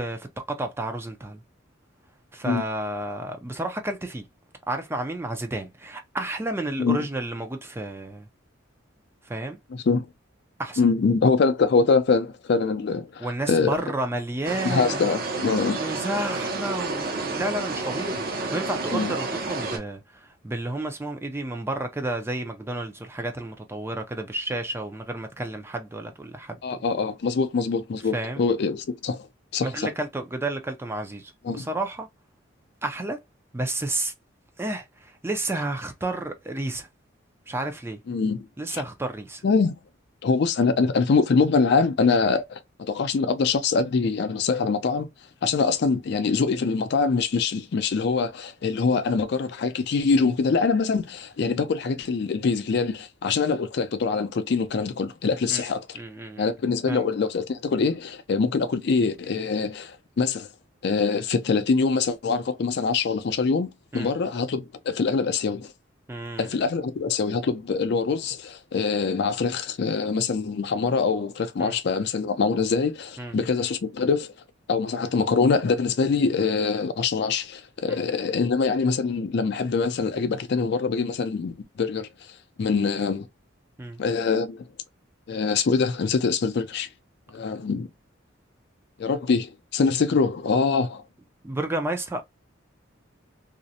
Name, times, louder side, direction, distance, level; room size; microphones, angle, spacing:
voice 1, 0.0-1.4 2.3-4.2 4.7-8.3 9.2-9.6 10.6-10.8 13.2-15.1 15.7-26.8 28.1-28.4 29.6-32.1 32.8-33.2 33.5-34.1 34.6-36.9 37.5-38.0 38.6-39.4 55.5-56.5 56.9-57.1 63.9-64.1 66.1-66.5 71.6-71.8 73.2-73.4 77.9-78.0 83.8-84.0 91.4-92.2, right 2 dB, 10° right, 0.4 m, -31 dB
voice 2, 9.7-10.1 10.8-13.7 14.6-15.8 18.9-19.1 26.6-29.3 29.5-29.7 31.4-31.7 38.1-38.5 38.7-38.8 39.4-39.7 40.2-45.1 45.4-56.0 56.4-60.5 60.8-65.7 66.4-74.3 74.7-82.1 82.6-83.3 84.0-84.6 85.3-86.9 87.3-87.9 89.0-91.0, left 4 dB, 60° left, 0.4 m, -24 dB
sound 1, 14.4-19.8, right 3 dB, 50° right, 0.6 m, -30 dB
2.5 x 2.0 x 2.6 m
head